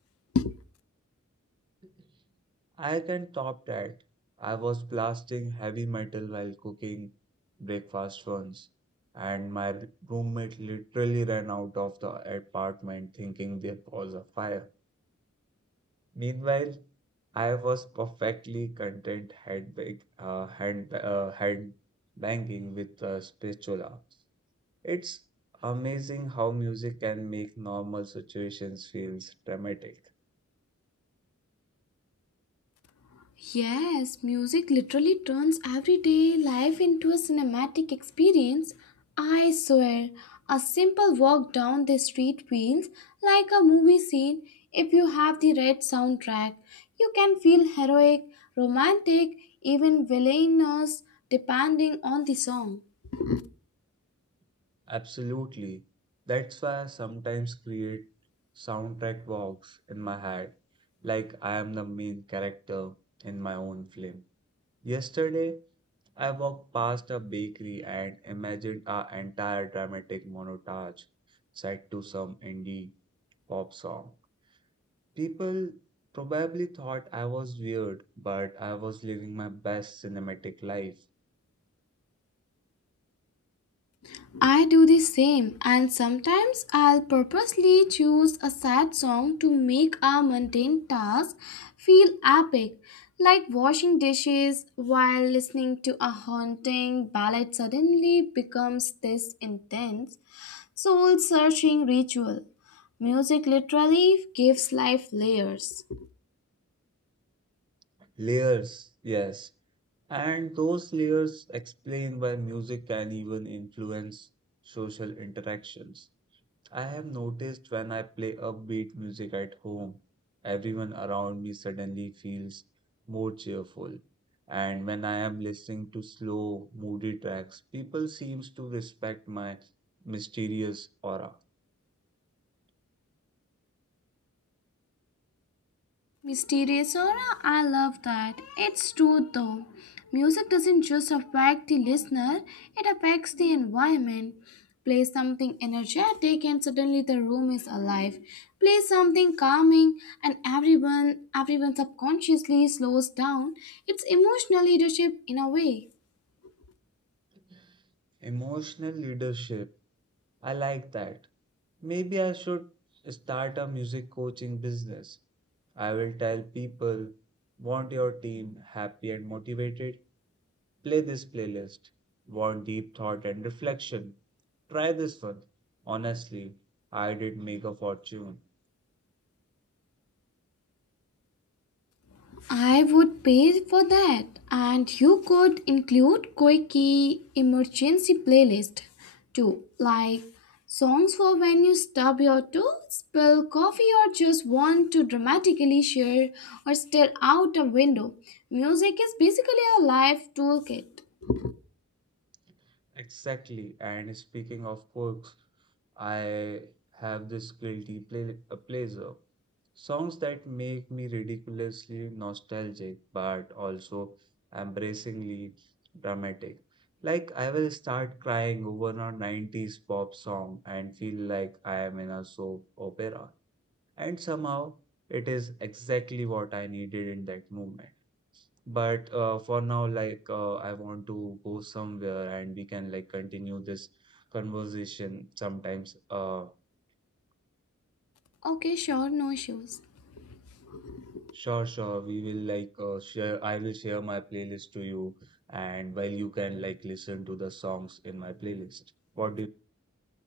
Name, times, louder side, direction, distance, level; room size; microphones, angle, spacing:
voice 1, 2.8-4.0 4.4-7.1 7.6-8.7 9.1-14.7 16.2-16.8 17.3-21.7 22.2-24.0 24.8-25.2 25.6-29.9 54.9-55.8 56.3-58.1 58.6-60.5 61.0-62.9 63.2-64.2 64.8-65.6 66.2-70.9 71.6-72.9 73.5-74.1 75.2-75.8 76.1-80.9 108.2-109.5 110.1-114.3 114.7-116.1 116.7-120.0 120.4-122.6 123.1-124.0 124.5-129.6 130.0-131.4 157.5-157.7 158.2-159.7 160.4-161.2 161.8-162.7 163.0-165.2 165.8-167.1 167.6-170.0 170.8-171.8 172.3-174.1 174.7-175.4 175.9-176.5 176.9-178.4 203.0-205.3 206.0-209.2 209.8-214.1 214.5-215.5 215.9-216.6 217.0-223.3 224.0-224.7 225.1-227.9 228.7-233.9 234.1-236.5 241.3-245.1 245.5-248.8 249.2-249.5, right 3 dB, 20° right, 0.4 m, -33 dB
voice 2, 33.4-38.7 39.2-42.9 43.2-44.4 44.7-48.2 48.6-49.3 49.6-51.0 51.3-52.8 53.1-53.4 84.1-100.1 100.3-102.4 103.0-105.7 136.2-144.3 144.9-155.8 182.5-190.2 190.7-192.9 193.1-198.1 198.5-200.8 201.2-201.5 238.4-239.7 240.7-241.1, left 5 dB, 90° left, 0.5 m, -23 dB
22.5 x 7.9 x 2.8 m
head